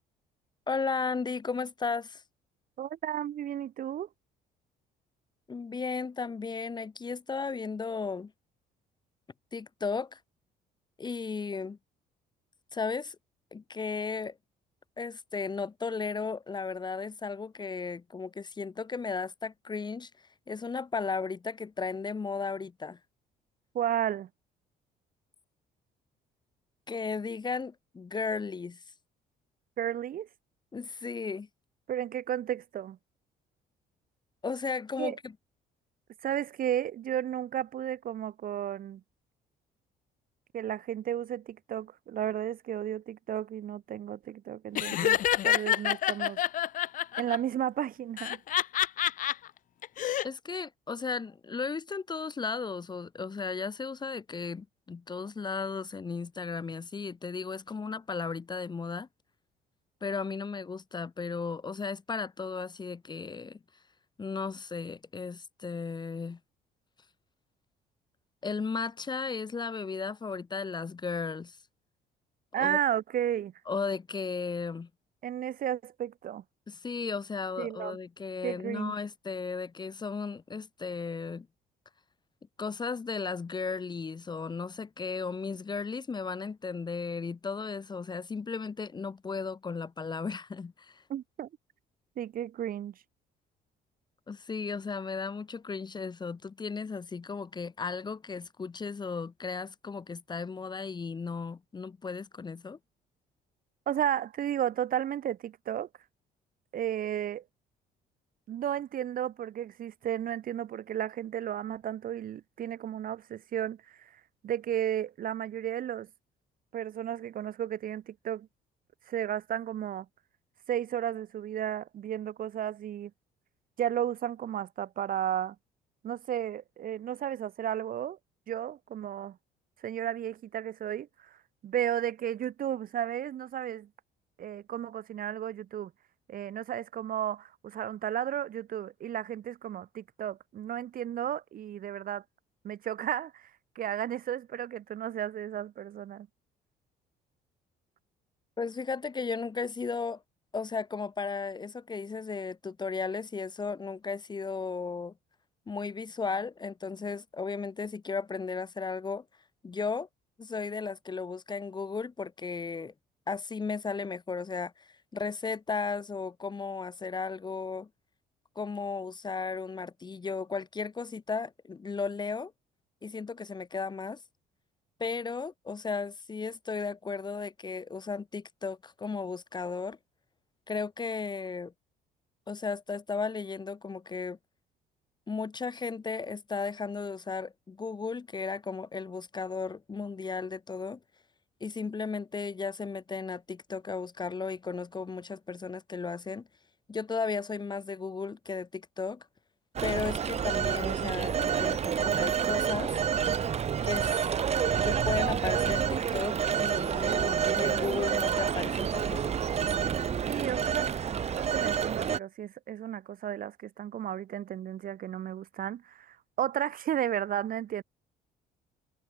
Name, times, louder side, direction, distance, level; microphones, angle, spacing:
voice 1, 0.7-2.2 5.5-8.3 9.5-10.2 11.0-11.8 12.7-13.2 13.5-14.3 15.0-20.1 20.5-23.0 26.9-28.8 30.7-31.5 34.4-35.3 50.2-59.1 60.0-63.6 64.2-66.4 68.4-71.6 72.6-72.8 73.7-74.9 76.7-81.5 82.6-91.0 94.3-102.8 148.6-150.2 150.5-155.1 155.7-159.2 159.6-160.1 160.4-162.9 163.3-167.9 168.5-172.5 173.0-174.2 175.0-180.0 180.7-181.7 182.5-184.4 185.3-191.0 191.6-196.5 196.9-199.3 199.8-203.0 203.8-204.1 204.8-209.4, left 5 dB, 25° left, 1.4 m, -35 dB
voice 2, 2.8-4.1 23.7-24.3 29.8-30.3 31.9-33.0 35.0-35.2 36.2-39.0 40.5-46.4 47.2-48.4 72.5-73.5 75.2-76.4 77.6-78.0 78.4-78.9 91.1-91.5 92.2-93.0 103.9-105.9 106.7-107.4 108.5-116.1 116.7-118.5 119.1-120.1 120.7-123.1 123.8-125.6 126.0-128.2 128.5-129.4 129.8-133.9 134.4-135.9 136.3-142.2 142.6-143.5 143.8-146.3 210.3-210.9 211.4-217.8, right 10 dB, 55° right, 3.7 m, -33 dB
Laughter, 44.7-47.4 48.2-49.3 49.8-50.2, left 12 dB, 50° left, 0.5 m, -27 dB
Telephone, 199.8-212.2, right 8 dB, 40° right, 1.3 m, -28 dB
cardioid pair, 110°, 17 cm